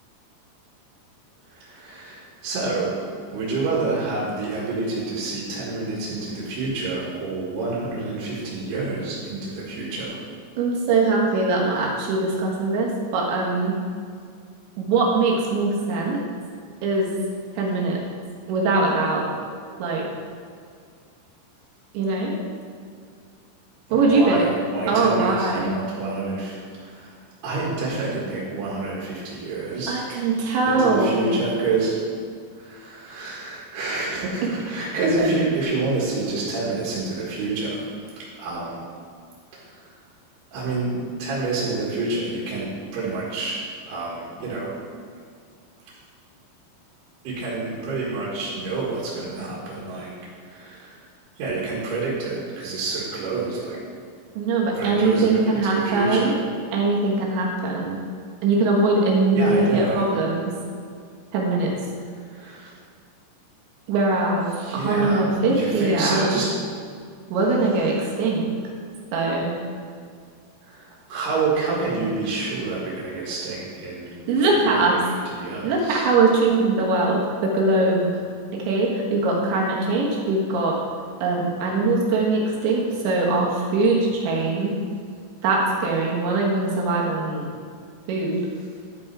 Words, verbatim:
So, would you rather have the ability to see ten minutes into the future or one hundred fifty years into the future? I'm so happy that we're actually discussing this, but um, what makes more sense is ten minutes, without a doubt. Like, you know? What would you pick? Why, why Oh, ten minutes and why? not one hundred? I definitely pick one hundred fifty years I can into the tell. future because because if you if you want to see just ten minutes into the future, um, I mean ten minutes into the future you can pretty much um, you know you can pretty much know what's going to happen. Like, yeah, you can predict it because it's so close. Like, No, but ten years anything can into the future. happen. Anything can happen. And you can avoid Yeah, I immediate know. problems. ten minutes. Whereas Yeah, you one hundred fifty think so? years, Just we're gonna go extinct. So how how can you be sure that we're going to get extinct in look at us. Look at one hundred fifty how years? we're treating the world, the globe. Okay? We've got climate change, we've got um, animals going extinct, so our food chain, that's going. We're not even survive on food.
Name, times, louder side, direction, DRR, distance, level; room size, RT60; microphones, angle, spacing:
voice 1, 1.5-2.9 3.3-10.2 23.9-27.2 27.4-29.9 30.6-31.9 32.6-38.8 39.5-39.6 40.5-40.9 41.2-43.6 43.9-44.7 47.3-50.1 50.4-51.0 51.4-53.8 54.7-56.4 59.3-60.0 62.3-62.8 64.6-65.2 65.5-66.5 70.6-75.0 75.3-76.1, right 3 dB, 70° right, -6 dB, 3.7 m, -28 dB
voice 2, 10.6-13.8 14.8-16.2 16.8-17.1 17.6-18.0 18.5-19.3 19.8-20.1 21.9-22.3 23.9-24.5 24.9-25.7 29.9-31.3 34.4-34.5 35.0-35.3 54.4-56.4 56.7-58.0 58.4-60.5 61.3-61.7 63.9-66.3 67.3-68.5 69.1-69.5 74.3-75.0 75.6-78.2 78.5-80.8 81.2-84.8 85.4-87.5 88.1-88.5, right 3 dB, 85° right, -2 dB, 3.7 m, -21 dB
11.5 x 5.6 x 4.7 m, 2.1 s
omnidirectional pair, 5.1 m